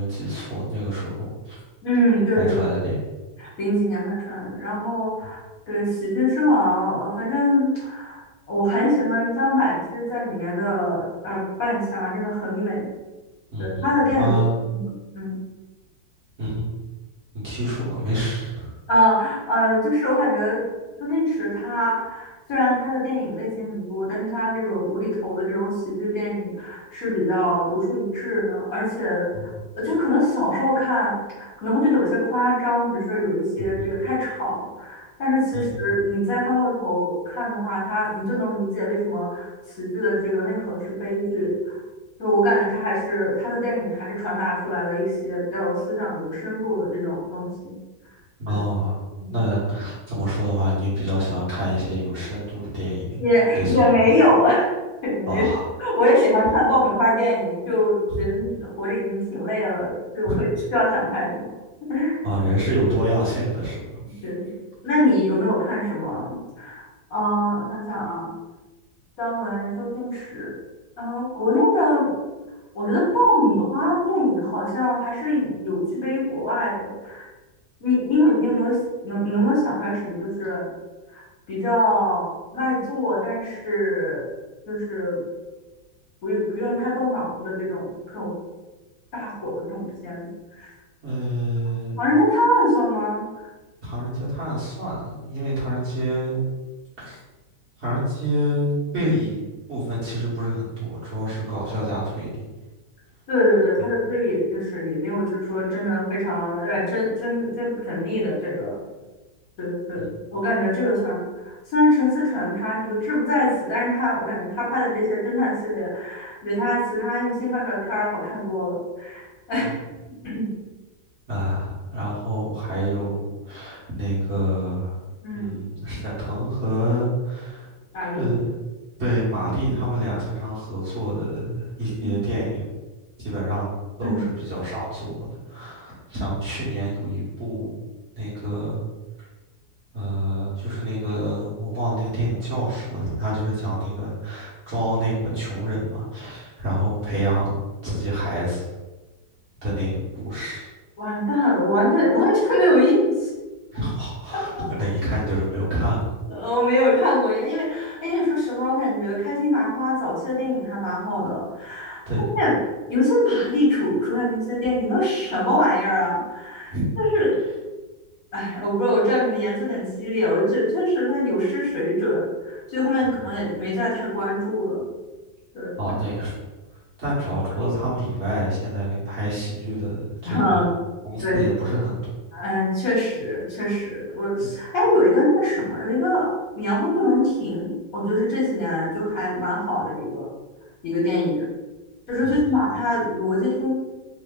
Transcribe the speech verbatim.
记错，那个时候嗯，对拍出来的电影。零几年拍出来的。然后，对《喜剧之王》，呃反正我很喜欢张柏芝在里面的呃扮相，真的很美。对，她的嗯，电影都，他嗯嗯，你继续说吧，没事。呃呃，就是我感觉周星驰他虽然拍的电影类型很多，但是他这种无厘头的这种喜剧电影是比较独树一帜的，而且呃就可能小时候看可能会觉得有些夸张，或者说有一些这个太吵，但是其嗯实你再翻过头看的话，他你就能理解为什么喜剧的这个内核是悲剧。就我感觉他还是他的电影还是传达出来了一些比较有思想、有深度的这种东西。嗯。哦，那这么说的话，你比较喜欢看一些有深度的电影，也也类似于没有，也没有。啊，我也喜欢看爆米花电影，就觉得活着已经挺累了，就会需要想看什么。啊，人是有多样性的，是吧？是，那你有没有看什么？嗯、我想想啊，张文、周星驰，嗯、国内的，我觉得爆米花电影好像还是有区别于国外的。你你有你有没有能你有没有想出来什么？就是比较卖座，但是就是不用不用太动脑子的这种这种大火的这种片子，《唐人街嗯，探案》算吗？唐人街探案算，因为唐人街唐人街推理部分其实不是很多，主要是搞笑加推理。对对对，他的推理就是也没有就是说真的非常呃真真真缜密的这个，对对对，嗯我感觉这个算。虽然陈思诚他这个志不在此，但是他我感觉他拍的这些侦探系列，比他其他用心拍出来的片儿好看多了。嗯啊，然后还有那个嗯，嗯，沈腾和阿呃丽，对马丽他们俩经常合作的一些电影，基本上都是嗯比较上座的。像去年有一部那个呃，就是那个我忘了那个电影叫什么了，他就是讲那个装那个穷人嘛，然后培养自己孩子的那个故事。完蛋了，完全完全没有印象。那一看就是没有看过。呃我没有看过，因为因为说实话，我感觉开心麻花早期的电影还蛮好的，后对，面有些马丽出出来的那些电影都什么玩意儿啊？但是，哎，我不知道我这样可能言辞很激烈，我觉确实他有失水准，所以后面可能也没再太关注了。对，哦，那也是。但主要除了他们以外，现在拍喜剧的这个嗯，公司也对，不是很多。嗯，确实确实，我哎有一个那个什么，有一个棉花不能停，我觉得是这几年就还蛮好的一个一个电影，就是最起码它逻辑通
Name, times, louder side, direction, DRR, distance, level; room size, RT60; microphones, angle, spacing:
voice 1, 0.0-1.6 2.4-3.0 13.5-14.5 16.4-16.7 17.3-18.7 29.3-29.5 33.8-33.9 35.5-35.9 48.4-49.0 49.3-53.2 53.5-53.9 55.3-55.6 56.1-56.2 60.2-60.3 62.2-64.0 91.0-91.9 93.8-96.5 97.0-97.2 97.8-99.4 99.7-102.4 110.0-110.1 119.6-119.7 121.3-125.0 125.3-127.7 128.1-128.5 129.0-132.7 133.2-133.7 134.0-137.9 138.2-138.8 139.9-147.6 147.8-148.6 149.6-150.7 153.7-156.1 162.1-162.2 166.7-166.8 173.0-173.1 175.8-176.3 177.0-180.7 181.0-182.0 192.2-192.6, equal, 45° right, -9 dB, 1.2 m, -27 dB
voice 2, 1.8-2.5 3.4-5.4 5.7-12.9 13.6-14.4 14.7-14.8 15.1-15.4 18.9-20.7 21.0-29.5 29.8-39.5 39.8-41.8 42.2-47.7 48.4-48.6 49.2-49.4 53.2-54.7 55.0-55.4 55.8-61.5 61.8-62.2 64.2-64.5 64.8-66.8 67.1-68.3 69.2-70.5 71.0-72.1 72.7-77.3 77.8-78.8 79.0-80.7 81.1-81.2 81.5-84.3 84.7-85.2 86.2-88.3 89.1-90.3 90.6-90.7 92.0-93.5 103.3-108.8 109.6-119.2 119.5-119.7 120.2-120.5 125.2-125.6 127.9-128.3 132.0-132.2 134.0-134.2 151.0-153.3 154.3-154.6 156.3-162.0 162.3-162.5 162.9-167.4 168.3-174.8 175.5-175.7 180.2-180.7 181.2-181.4 182.3-190.3 190.8-191.4 192.1-193.7, left 1 dB, 55° left, -6 dB, 1.4 m, -23 dB
3.2 x 2.2 x 3.5 m, 1.2 s
omnidirectional pair, 1.9 m